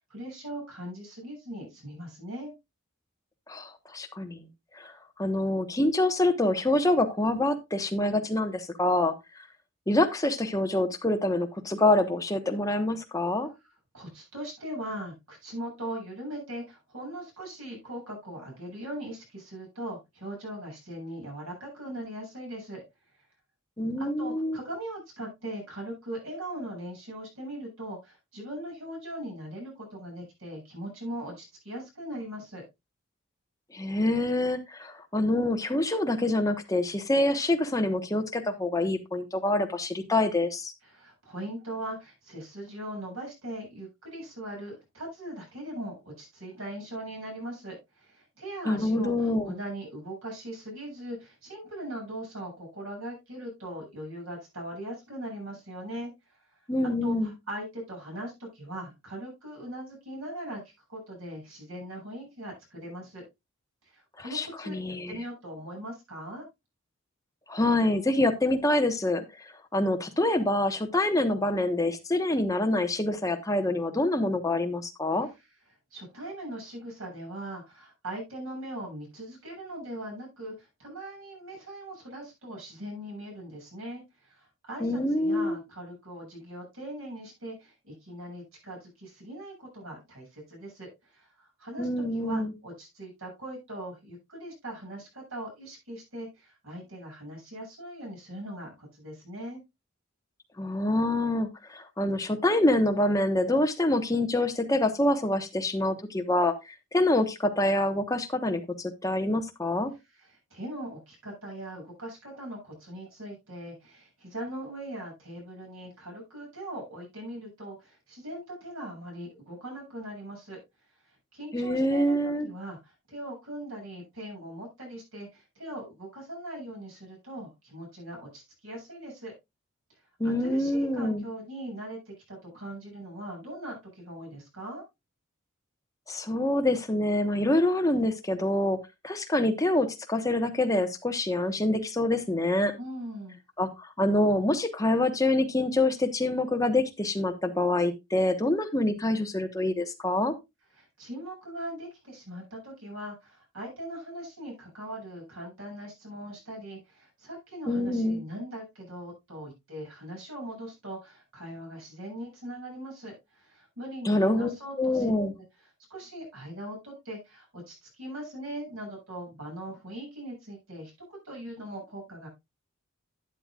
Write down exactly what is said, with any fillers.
プレッシャーを感じすぎずに済みますね。確かに。あの、緊張すると表情がこわばってしまいがちなんですが、リラックスした表情を作るためのコツがあれば教えてもらえますか？コツとしては、口元を緩めて、ほんの少し口角を上げるように意識すると、表情が自然に柔らかくなりやすいです。うーあと、ん、鏡を使って軽く笑顔の練習をしてみると、自分の表情に慣れることができて、気持ちも落ち着きやすくなります。へえ。あの、表情だけじゃなくて姿勢や仕草にも気をつけた方がいいポイントがあれば知りたいです。ポイントは、背筋を伸ばしてゆっくり座る、立つだけでも落ち着いた印象になります。手やなるほ足を無ど。駄に動かしすぎず、シンプルな動作を心がけると余裕が伝わりやすくなりますよね。うあと、んうん。相手と話すときは軽くうなずきながら聞くことで自然な雰囲気が作れます。このコ確かツやってみに。ようと思いますか？はい、ぜひやってみたいです。あの、例えば、初対面の場面で失礼にならない仕草や態度にはどんなものがありますか？初対面の仕草では、相手の目を見続けるのではなく、たまに目線をそらすと自然に見えるんですね。挨うー拶ん、や軽くお辞儀を丁寧にして、いきなり近づきすぎないことが大切です。う話すときはんうん。落ち着いた声とゆっくりした話し方を意識して、相手が話しやすいようにするのがコツですね。ああ、あの、初対面の場面でどうしても緊張して手がそわそわしてしまうときは、手の置き方や動かし方にコツってありますか？手の置き方や動かし方のコツについて、膝の上やテーブルに軽く手を置いてみると、自然と手があまり動かなくなります。緊へ張しているときえ、は、手を組んだりペンを持ったりして、手を動かさないようにすると気持ちが落ち着きやすいです。う新しい環ーん。境に慣れてきたと感じるのはどんな時が多いですか？そうですね。まあ、いろいろあるんですけど、確かに手を落ち着かせるだけで少し安心できそうですね。うん。あ、あの、もし会話中に緊張して沈黙ができてしまった場合って、どんな風に対処するといいですか？沈黙ができてしまったときは、相手の話に関わる簡単な質問をしたり、さっきのうん。話なんだけどと言って話を戻すと、会話が自然につながります。無理になるほ話そうとせど。ず、少し間を取って落ち着きますねなどと場の雰囲気について一言言うのも効果が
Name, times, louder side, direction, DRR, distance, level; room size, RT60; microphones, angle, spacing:
voice 1, 0.0-2.6 13.9-22.8 24.0-32.6 40.8-56.1 57.0-60.6 60.9-63.2 63.9-66.4 75.9-99.6 110.2-120.6 121.3-122.2 122.4-129.3 130.4-134.8 142.8-143.4 150.8-165.1 165.9-172.3, right 1 dB, 85° right, -1 dB, 7.5 m, -40 dB
voice 2, 3.5-4.5 4.7-4.9 5.2-9.1 9.9-13.5 23.8-24.6 33.7-40.7 48.6-49.5 56.7-57.3 64.3-65.2 67.5-75.3 84.8-85.6 91.8-92.5 100.6-109.9 121.5-122.5 130.2-131.2 136.1-138.8 139.0-142.7 143.6-150.3 157.7-158.2 164.0-164.5 164.8-165.3, left 1 dB, 15° left, 5 dB, 1.1 m, -26 dB
12.0 x 9.1 x 2.4 m, 0.22 s
head